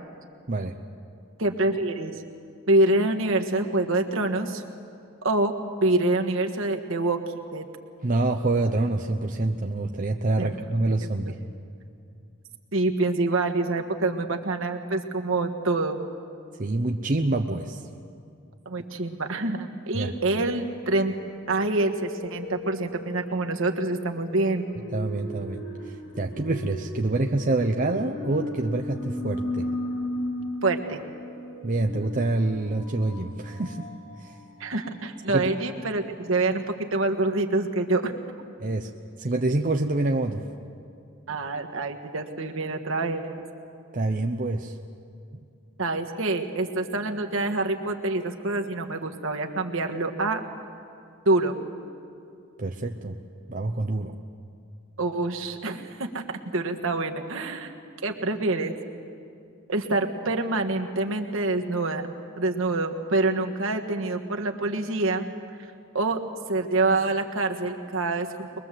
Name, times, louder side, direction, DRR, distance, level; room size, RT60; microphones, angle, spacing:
voice 1, 1.4-2.2 2.7-4.6 5.2-5.5 5.8-7.6 10.4-10.5 11.0-11.3 12.7-16.0 18.6-21.1 21.5-24.7 30.6-31.0 34.6-38.1 41.3-43.3 45.8-50.4 51.2-51.5 55.0-56.2 56.5-57.7 58.0-58.7 59.7-62.1 62.4-65.3 65.9-66.2 66.5-68.6, right 2 dB, 65° right, 3 dB, 1.5 m, -26 dB
voice 2, 8.0-11.4 16.6-17.8 19.9-20.1 24.9-25.6 26.1-29.7 31.6-33.9 35.3-35.5 38.6-38.9 39.2-40.4 43.9-44.7 52.6-53.2 53.5-54.1, right 2 dB, 40° right, 4 dB, 0.7 m, -26 dB
sound 1, 18.8-19.0 20.1-36.0 36.5-36.6 36.8-36.9, left 1 dB, 90° left, 3.7 m, -37 dB
22.5 x 21.5 x 7.6 m, 2.5 s
head